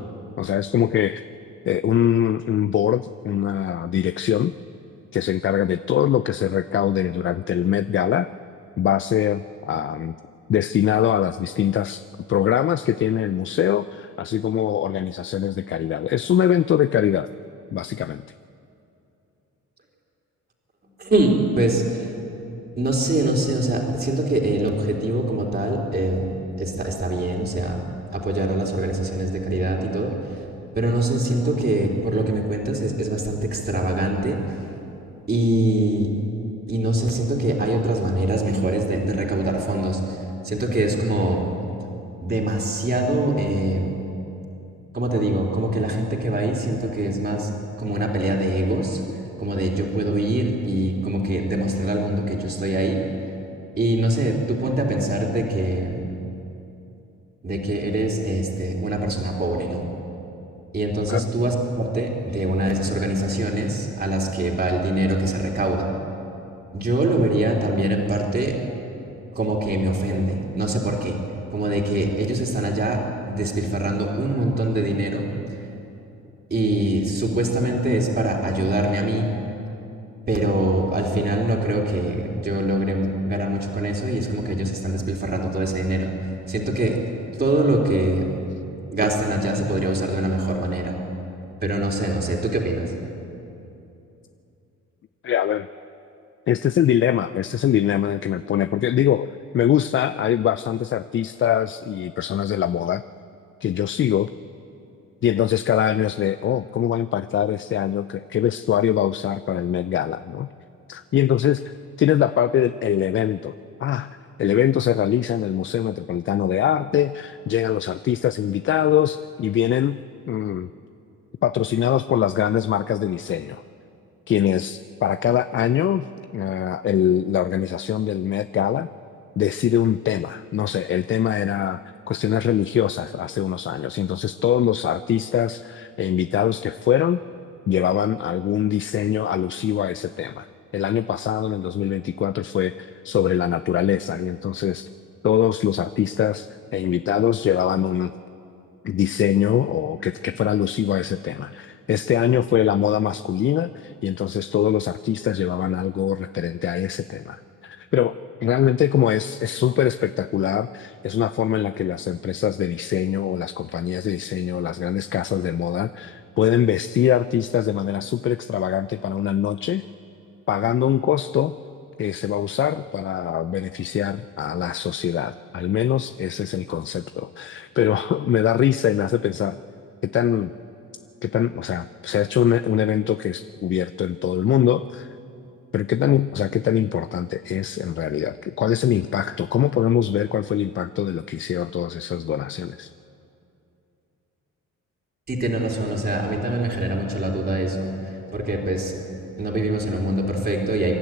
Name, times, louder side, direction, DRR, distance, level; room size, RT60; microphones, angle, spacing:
voice 1, 0.4-1.2 1.7-4.5 5.1-8.3 8.8-10.1 10.5-12.0 12.3-17.3 17.7-18.2 61.1-61.2 95.2-95.7 96.5-103.0 103.6-104.3 105.2-110.5 110.9-113.5 113.8-120.0 120.3-120.7 121.4-123.6 124.3-126.1 126.3-128.9 129.4-131.8 132.1-137.2 137.7-140.5 140.7-144.9 145.2-148.1 148.8-158.1 158.4-169.8 170.5-171.5 172.0-179.6 180.0-180.5 181.2-185.1 185.7-192.9, left 10 dB, 40° left, 13 dB, 0.4 m, -22 dB
voice 2, 21.0-22.1 22.8-27.9 28.1-30.4 30.7-34.4 35.3-36.1 36.7-41.5 42.2-44.0 44.9-47.5 47.8-49.0 49.4-53.0 53.8-56.1 57.4-59.9 60.7-65.9 66.7-68.6 69.4-71.2 71.5-75.3 76.5-79.3 80.3-86.1 86.5-87.0 87.4-88.3 88.9-91.0 91.6-92.9 195.3-199.0 199.4-201.0, right 1 dB, 30° right, 1 dB, 3.3 m, -23 dB
25.5 x 11.5 x 9.2 m, 2.8 s
cardioid pair, 90°, 30 cm